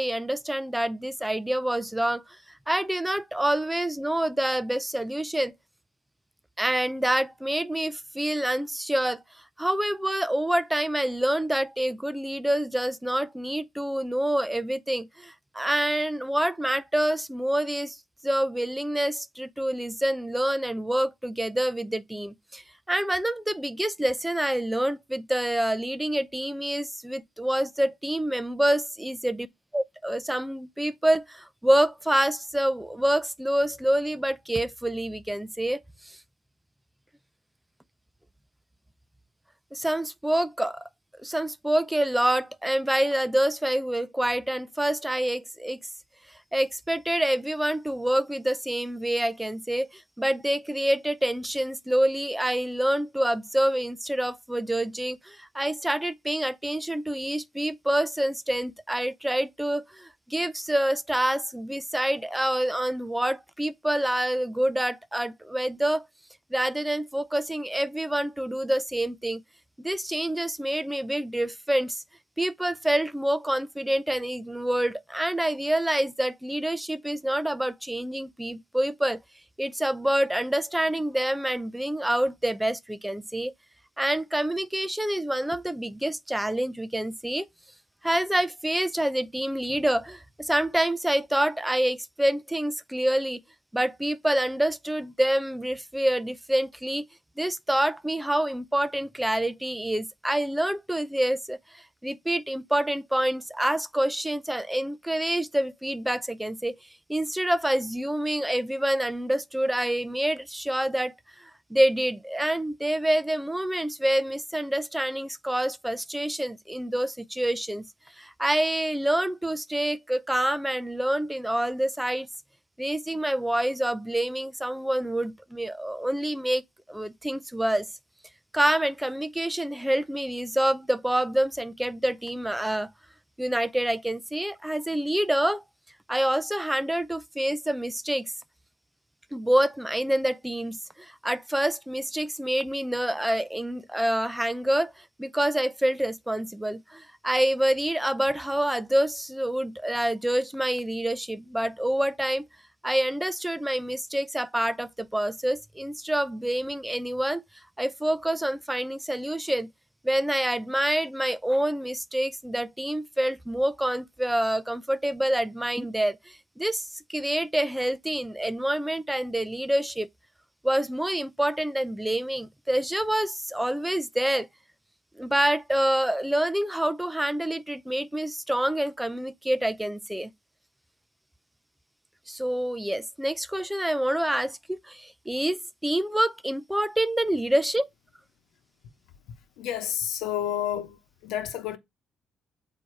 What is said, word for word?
I understand that this idea was wrong. I did not always know the best solution, and that made me feel unsure. However, over time, I learned that a good leader does not need to know everything, and what matters more is the willingness to, to listen, learn, and work together with the team. And one of the biggest lesson I learned with the uh, leading a team is with was the team members is a different. Uh, some people work fast, so work slow, slowly but carefully. We can say some spoke some spoke a lot, and while others were, were quiet. And first, I ex, ex, expected everyone to work with the same way, I can say, but they created tension. Slowly, I learned to observe instead of uh, judging. I started paying attention to each pe- person's strength. I tried to give uh, stars beside uh, on what people are good at, at whether rather than focusing everyone to do the same thing. These changes made me big difference. People felt more confident and involved, and I realized that leadership is not about changing pe- people. It's about understanding them and bring out their best, we can say. And communication is one of the biggest challenge, we can say, as I faced as a team leader. Sometimes I thought I explained things clearly, but people understood them dif- differently. This taught me how important clarity is. I learned to yes, repeat important points, ask questions, and encourage the feedbacks, I can say. Instead of assuming everyone understood, I made sure that they did. And there were the moments where misunderstandings caused frustrations in those situations. I learned to stay c- calm and learned in all the sides. Raising my voice or blaming someone would ma- only make uh, things worse. Calm and communication helped me resolve the problems and kept the team uh, united, I can say. As a leader, I also handled to face the mistakes, both mine and the teams. At first, mistakes made me ner- uh, in, uh, anger because I felt responsible. I worried about how others would uh, judge my leadership, but over time, I understood my mistakes are part of the process. Instead of blaming anyone, I focus on finding solution. When I admired my own mistakes, the team felt more conf- uh, comfortable admiring theirs. This create a healthy en- environment, and the leadership was more important than blaming. Pressure was always there, but uh, learning how to handle it, it made me strong and communicate, I can say. So yes, next question I want to ask you is teamwork important than leadership? Yes, so that's a good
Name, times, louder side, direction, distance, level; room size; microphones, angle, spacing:
voice 1, 0.0-2.2 2.7-5.5 6.6-9.2 9.6-18.0 18.2-29.5 29.7-36.2 39.7-40.9 41.2-45.8 46.3-66.1 66.5-69.4 69.8-72.0 72.4-79.2 79.6-83.5 84.0-87.5 88.0-93.4 93.7-97.0 97.4-106.8 107.1-117.9 118.2-122.3 122.8-126.6 126.9-127.9 128.5-132.9 133.4-135.6 136.1-138.3 139.3-152.5 152.8-157.4 157.8-159.7 160.0-170.1 170.6-174.5 175.2-180.3 182.3-187.9, right 1 dB, 5° right, 0.5 m, -27 dB
voice 2, 189.6-191.8, left 10 dB, 90° left, 1.0 m, -30 dB
7.9 x 2.8 x 4.4 m
cardioid pair, 90°, 0 cm